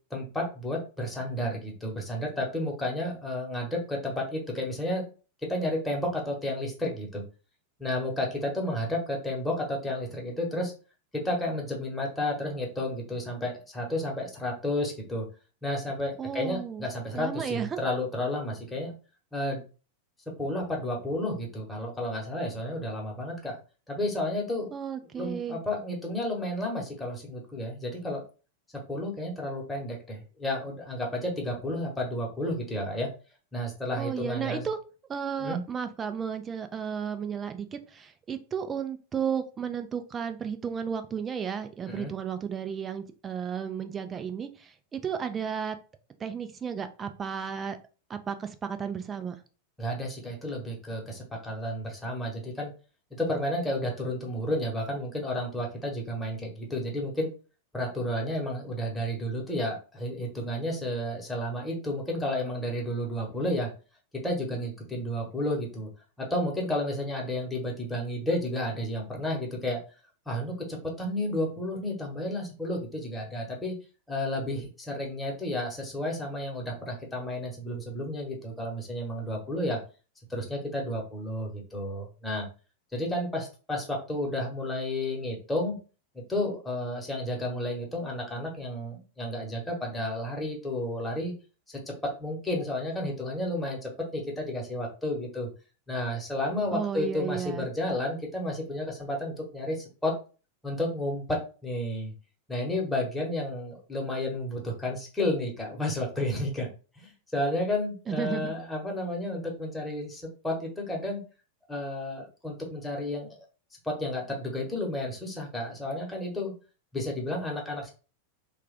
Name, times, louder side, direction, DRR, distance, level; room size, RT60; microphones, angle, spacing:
voice 1, 0.1-5.0 5.5-7.2 7.8-10.7 11.1-15.3 15.6-18.9 19.3-19.6 20.3-23.6 23.9-24.7 25.2-28.2 28.9-33.1 33.5-34.6 35.4-35.6 41.9-42.1 49.8-52.7 53.1-57.3 57.7-63.7 64.1-65.9 66.2-69.8 70.3-73.7 74.1-79.8 80.3-82.5 82.9-85.8 86.1-91.3 91.7-95.5 95.9-100.1 100.6-102.1 102.5-106.7 107.0-111.2 111.7-113.4 113.8-116.5 116.9-117.9, left 1 dB, 10° left, -2 dB, 1.1 m, -32 dB
voice 2, 16.2-16.8 17.1-17.8 24.7-25.6 33.9-34.8 35.1-45.8 46.2-47.8 48.1-49.4 96.7-97.7 108.1-108.5, right 7 dB, 20° right, 9 dB, 0.4 m, -33 dB
3.3 x 2.4 x 3.3 m, 0.35 s
figure-of-eight pair, 90°, 0 cm